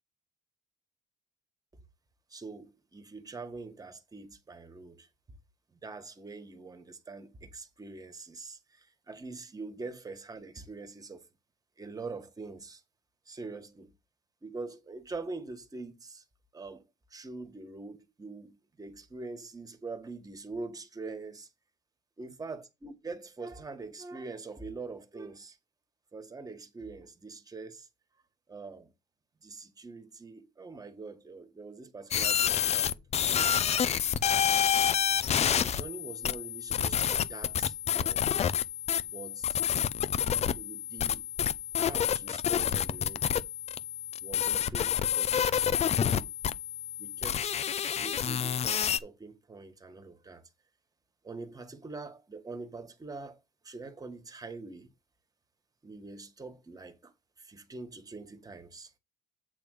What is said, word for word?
So if you travel interstate by road, that's where you understand experiences. At least you get first hand experiences of a lot of things. Seriously. Because when you travel into states um through the road, you the experiences, probably this road stress. In fact, you get first hand experience of a lot of things. First hand experience, the stress, um, the security. Oh my god, there there was this particular day, the journey was not really supposed to be that, but the house we stayed on the road was increased because we kept waiting stopping point and all of that. On a particular the on a particular, should I call it highway, we were stopped like fifteen to twenty times.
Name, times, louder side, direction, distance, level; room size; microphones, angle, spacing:
voice 1, 2.3-5.1 5.7-11.2 11.8-12.8 13.2-13.9 14.4-16.2 16.5-21.5 22.2-25.6 26.1-27.9 28.5-28.9 29.4-34.0 35.6-38.3 39.0-39.6 40.1-41.3 41.7-43.3 44.2-46.3 47.0-47.6 47.9-50.5 51.2-54.9 55.8-57.1 57.4-58.9, right 3 dB, 20° right, 1.7 m, -44 dB
sound 1, 32.1-49.0, left 9 dB, 40° left, 0.6 m, -28 dB
8.6 x 3.5 x 6.6 m
cardioid pair, 110°, 17 cm